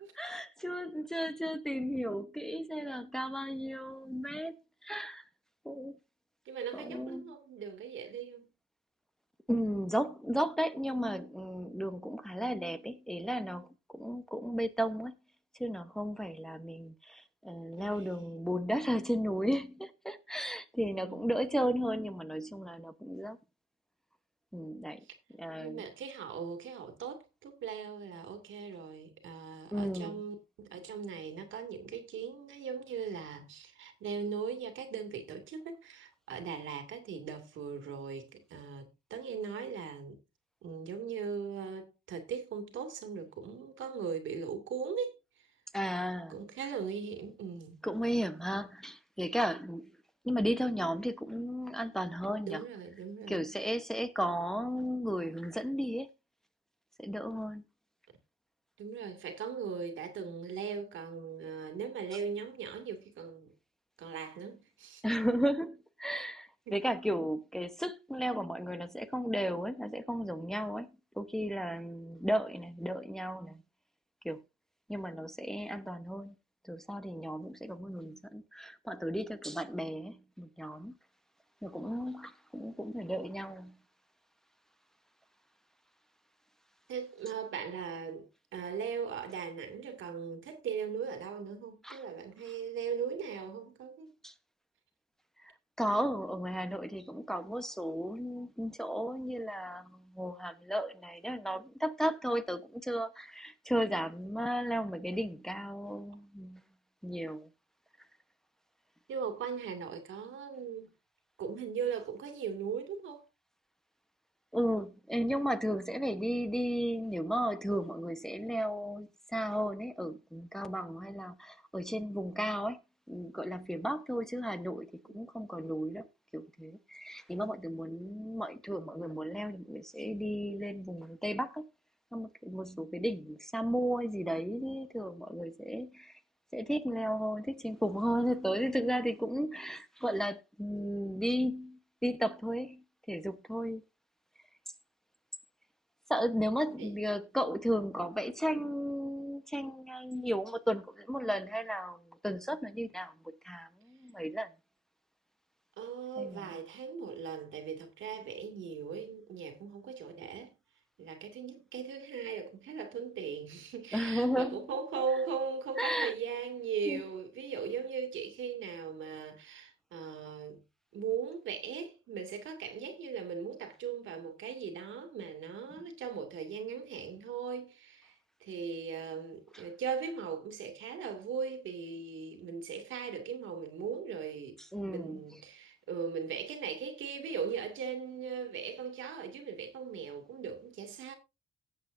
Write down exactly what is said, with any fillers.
chưa chưa chưa tìm hiểu kỹ xem là cao bao nhiêu mét. Cũng, Nhưng mà nó có dốc lắm cũng không? Đường có dễ đi không? ừm, dốc dốc đấy, nhưng mà ừm, đường cũng khá là đẹp ấy, ý là nó cũng cũng bê tông ấy, chứ nó không phải là mình ờ, leo đường bùn đất ở trên núi ấy. Thì nó cũng đỡ trơn hơn, nhưng mà nói chung là nó cũng dốc. Ừ, đấy. Ờ, Nhưng mà khí hậu khí hậu tốt lúc leo là ok rồi. À, ở ừ, trong ở trong này nó có những cái chuyến nó giống như là leo núi do các đơn vị tổ chức á. Ở Đà Lạt á, thì đợt vừa rồi à, Tớ nghe nói là ừ, giống như ờ, thời tiết không tốt xong rồi cũng có người bị lũ cuốn ấy, à, cũng khá là nguy hiểm. Ừ. cũng nguy hiểm ha. Với cả nhưng mà đi theo nhóm thì cũng an toàn hơn nhỉ. Đúng rồi, đúng Kiểu rồi. sẽ sẽ có người hướng dẫn đi ấy, sẽ đỡ hơn. Đúng rồi, phải có người đã từng leo, còn ờ, nếu mà leo nhóm nhỏ nhiều khi còn còn lạc nữa. Với cả kiểu cái sức leo của mọi người nó sẽ không đều ấy, nó sẽ không giống nhau ấy. Đôi khi là đợi này, đợi nhau này, kiểu nhưng mà nó sẽ an toàn hơn. Dù sao thì nhóm cũng sẽ có người hướng dẫn. Bọn tớ đi theo kiểu bạn bè ấy, một nhóm, nhưng cũng cũng cũng phải đợi nhau. Thế ờ, bạn là à, leo ở Đà Nẵng rồi còn thích đi leo núi ở đâu nữa không? Tức là bạn hay leo núi nào không? Có cái... Có ở, ở ngoài Hà Nội thì cũng có một số chỗ như là Hồ Hàm Lợi này, nhưng mà nó cũng thấp thấp thôi, tớ cũng chưa chưa dám ờ, leo mấy cái đỉnh cao nhiều. Nhưng mà quanh Hà Nội có, cũng hình như là cũng có nhiều núi đúng không? Ừ, ê, nhưng mà thường sẽ phải đi đi nếu mà thường mọi người sẽ leo xa hơn ấy, ở Cao Bằng hay là ở trên vùng cao ấy, ừ, gọi là phía Bắc thôi, chứ Hà Nội thì cũng không có núi đâu, kiểu thế. Nếu mà mọi người muốn mọi thường mọi người muốn leo thì mọi người sẽ đi lên vùng Tây Bắc ấy. Có một, cái- một số cái đỉnh Sa Mô hay gì đấy thì thường mọi người sẽ sẽ thích leo hơn, thích chinh phục hơn. Thì tới thì thực ra thì cũng gọi là ừ, đi đi tập thôi ấy, thể dục thôi. Sợ nếu mà Vậy ờ, cậu thường có vẽ tranh tranh ờ, nhiều không? Một tuần cậu vẽ một lần hay là tần suất nó như nào? Một tháng mấy lần ờ, hay là vài tháng một lần, tại vì thật ra vẽ nhiều ấy, nhà cũng không có chỗ để, là cái thứ nhất. Cái thứ hai là cũng khá là tốn tiền. Và cũng không không không không có thời gian nhiều. Ví dụ giống như chỉ khi nào mà ờ, muốn vẽ, mình sẽ có cảm giác như là mình muốn tập trung vào một cái gì đó mà nó trong một thời gian ngắn hạn thôi, thì ờ, chơi với màu cũng sẽ khá là vui, vì mình sẽ pha được cái màu mình muốn rồi. ừ, Mình ừ, mình vẽ cái này cái kia, ví dụ như ở trên ờ, vẽ con chó, ở dưới mình vẽ con mèo cũng được, cũng chả sao.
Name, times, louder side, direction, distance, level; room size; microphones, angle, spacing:
voice 1, 0.1-5.2 5.6-6.0 6.7-7.2 9.5-13.7 13.9-15.1 15.6-23.4 24.5-25.0 25.4-25.8 29.7-30.2 45.7-46.4 47.8-49.9 50.2-52.6 53.3-56.1 57.0-57.6 65.0-70.9 71.2-73.6 74.2-74.4 74.9-76.3 76.7-80.9 81.6-83.8 91.8-92.0 94.2-94.3 95.4-95.5 95.8-106.6 107.0-107.5 114.5-122.8 123.1-124.9 125.1-126.1 126.3-131.6 132.1-136.1 136.5-143.8 146.1-153.1 153.4-154.5 156.2-156.4 163.9-164.7 165.0-165.1 165.8-166.1 166.8-167.0 179.5-179.6 184.7-185.2, equal, ahead, 1.0 m, -34 dB
voice 2, 6.5-8.5 17.8-17.9 20.9-21.3 25.0-25.1 25.6-40.2 40.6-45.1 46.3-47.8 52.5-53.4 58.8-63.5 64.0-65.0 66.7-66.8 86.9-94.1 109.1-110.9 111.4-113.2 125.1-125.2 146.8-146.9 155.8-160.5 161.0-170.6 170.9-178.1 178.4-191.1, right 6 dB, 75° right, 2.3 m, -39 dB
18.0 x 7.6 x 2.6 m
cardioid pair, 90°, 20 cm